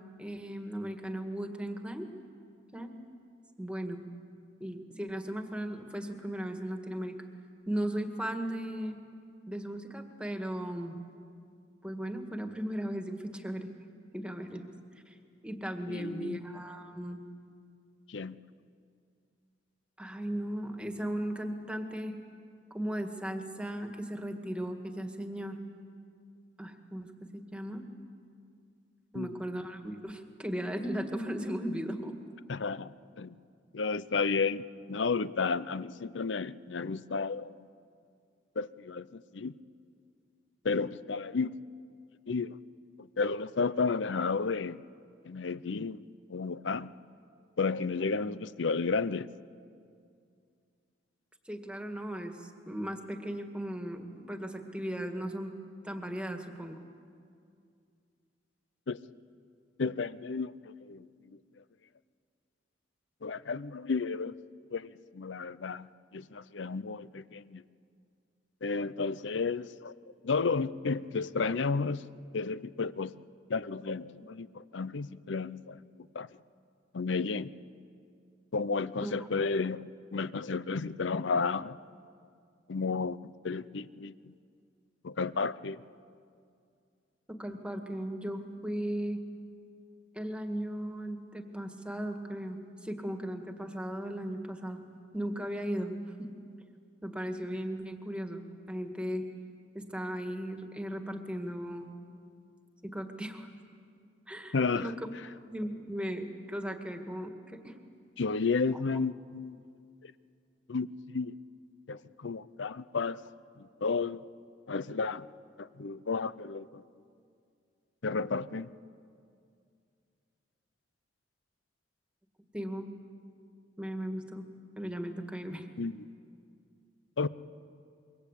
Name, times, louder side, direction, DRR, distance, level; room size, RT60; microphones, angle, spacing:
voice 1, 0.2-2.1 2.7-2.9 3.6-4.0 4.6-7.2 7.7-9.0 9.5-10.9 11.8-13.7 14.1-14.6 15.1-15.2 15.4-17.2 20.0-22.1 22.7-25.6 26.6-27.1 27.3-27.8 29.1-32.2 51.5-55.5 55.8-56.8 79.0-79.1 87.3-89.2 90.1-94.8 95.1-95.9 96.2-96.3 97.0-99.2 99.7-101.9 102.8-103.5 104.3-107.7 122.5-122.9 123.8-124.5 124.8-125.7, equal, 5° right, 5 dB, 1.8 m, -37 dB
voice 2, 15.9-16.4 18.1-18.4 29.1-29.6 32.5-33.4 33.7-37.5 38.6-39.5 40.6-41.5 42.3-42.6 43.0-44.8 45.2-46.0 46.3-46.9 47.6-49.3 58.9-59.0 59.8-61.0 63.2-64.4 64.7-67.6 68.6-69.9 70.2-72.0 72.3-73.1 73.5-75.8 76.1-76.3 76.9-77.5 78.5-81.8 82.7-84.3 85.0-85.8 104.5-104.9 108.2-109.6 110.7-111.3 111.9-113.2 113.6-114.2 114.7-115.2 115.6-116.8 118.0-118.7 125.8-126.1 127.2-127.3, left 4 dB, 75° left, 17 dB, 0.6 m, -32 dB
26.5 x 23.0 x 8.3 m, 2.3 s
head